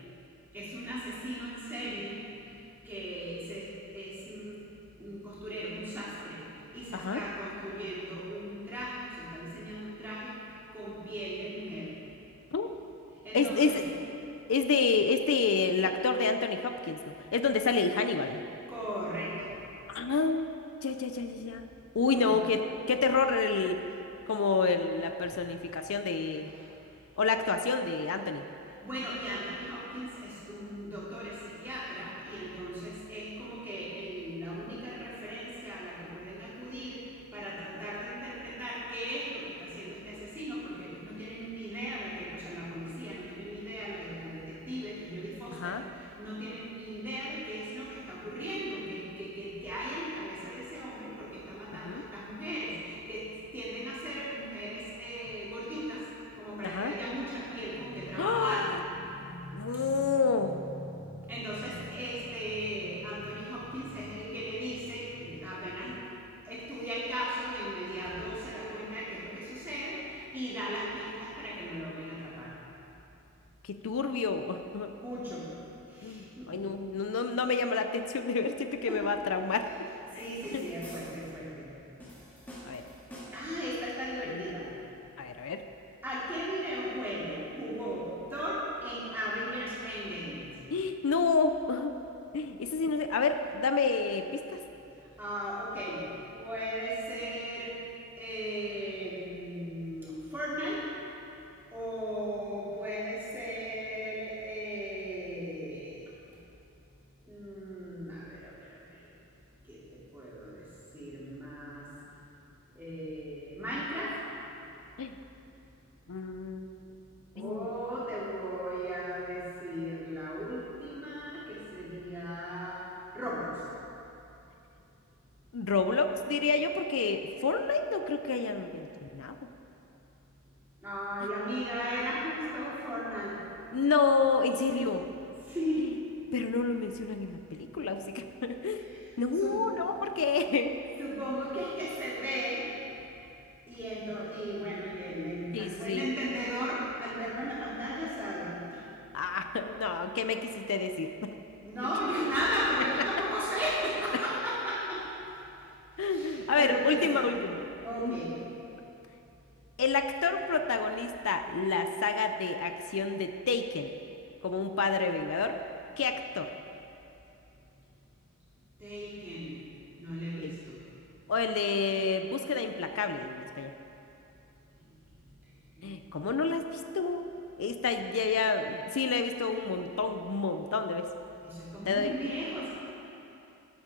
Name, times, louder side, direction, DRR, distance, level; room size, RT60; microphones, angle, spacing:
voice 1, 0.5-2.2 2.8-4.6 5.0-6.4 6.7-10.4 10.7-11.9 13.2-13.8 18.7-19.5 22.1-22.5 25.2-25.3 26.4-26.6 28.8-37.0 37.3-53.3 53.5-58.7 61.3-66.0 66.4-72.5 75.0-75.5 75.9-76.5 78.8-79.0 80.2-81.7 83.3-84.7 86.0-88.0 88.3-90.5 95.2-96.0 96.4-97.7 98.2-100.8 101.7-106.0 107.3-109.0 109.7-110.6 110.9-111.9 112.7-114.1 117.3-122.8 123.1-123.6 130.8-133.4 134.4-134.8 135.4-135.9 138.8-139.1 139.4-139.6 141.0-142.7 143.7-148.9 151.6-155.0 155.9-157.3 157.8-158.3 168.8-169.6 169.9-170.8 174.8-174.9 175.8-175.9 181.4-182.7, equal, 10° right, -9 dB, 3.1 m, -37 dB
voice 2, 13.3-13.8 14.5-17.0 17.3-18.4 19.9-21.6 21.9-23.8 24.3-26.5 27.2-28.4 45.5-45.8 51.8-52.0 56.6-56.9 58.2-58.8 59.5-60.6 73.7-74.9 76.0-79.7 80.5-80.7 82.7-82.8 84.3-84.4 85.2-85.6 90.7-91.9 92.3-94.6 115.0-115.1 116.1-116.7 117.4-117.7 125.5-129.4 133.7-135.0 136.3-138.8 139.2-140.7 145.5-146.0 149.1-151.3 156.0-157.6 158.0-158.2 159.8-163.9 164.4-165.6 166.0-166.5 170.4-170.5 171.3-173.7 175.8-177.3 177.6-181.1 181.9-182.1, left 4 dB, 70° left, 8 dB, 0.5 m, -29 dB
sound 1, 57.8-66.1, left 1 dB, 45° left, 0.9 m, -47 dB
sound 2, 80.2-81.4 82.0-83.6, equal, 10° left, 2.3 m, -48 dB
12.0 x 12.0 x 3.8 m, 2.8 s
head